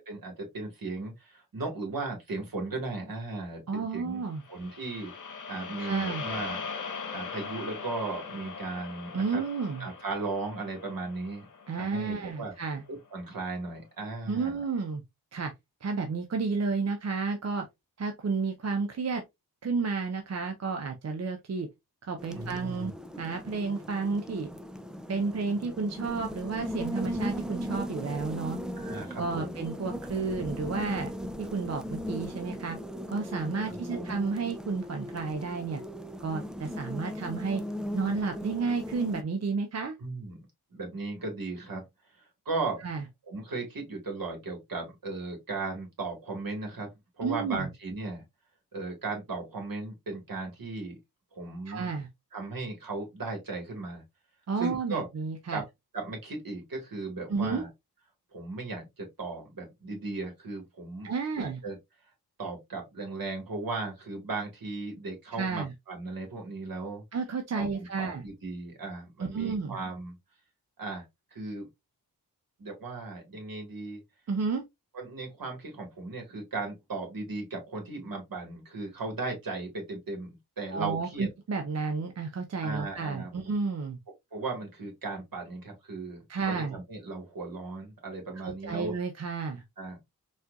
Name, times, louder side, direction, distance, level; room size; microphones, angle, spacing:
voice 1, 0.1-4.2 4.5-5.1 5.5-6.6 7.1-9.4 9.8-11.4 11.7-12.5 12.9-14.6 22.3-22.9 28.8-29.6 33.7-34.1 40.0-40.4 40.7-41.8 42.1-42.8 43.3-46.9 47.2-48.2 48.7-51.0 51.3-51.9 52.3-54.0 54.6-55.1 55.5-55.6 55.9-57.7 58.3-61.1 61.4-61.8 62.4-67.0 67.5-70.1 70.8-71.0 71.3-71.7 72.6-74.0 74.9-81.3 82.6-83.5 84.3-88.9 89.8-90.1, right 3 dB, 65° right, 1.7 m, -36 dB
voice 2, 3.7-4.4 5.8-6.3 9.1-9.9 11.7-12.8 14.3-15.0 15.3-15.5 15.8-17.7 18.0-19.2 19.6-21.7 22.0-22.9 23.2-24.5 25.1-28.6 29.2-31.1 31.4-32.8 33.1-35.8 36.2-37.6 37.9-39.9 42.8-43.0 47.2-47.7 51.7-52.1 54.5-55.6 57.3-57.6 61.0-61.6 65.4-65.7 67.1-68.2 69.2-69.8 74.3-74.6 80.7-84.0 86.3-86.8 88.4-89.6, right 4 dB, 45° right, 0.6 m, -31 dB
sound 1, 4.4-12.7, left 5 dB, 55° left, 0.8 m, -40 dB
sound 2, 22.2-39.2, equal, ahead, 0.4 m, -38 dB
4.3 x 2.3 x 2.3 m
cardioid pair, 60°, 38 cm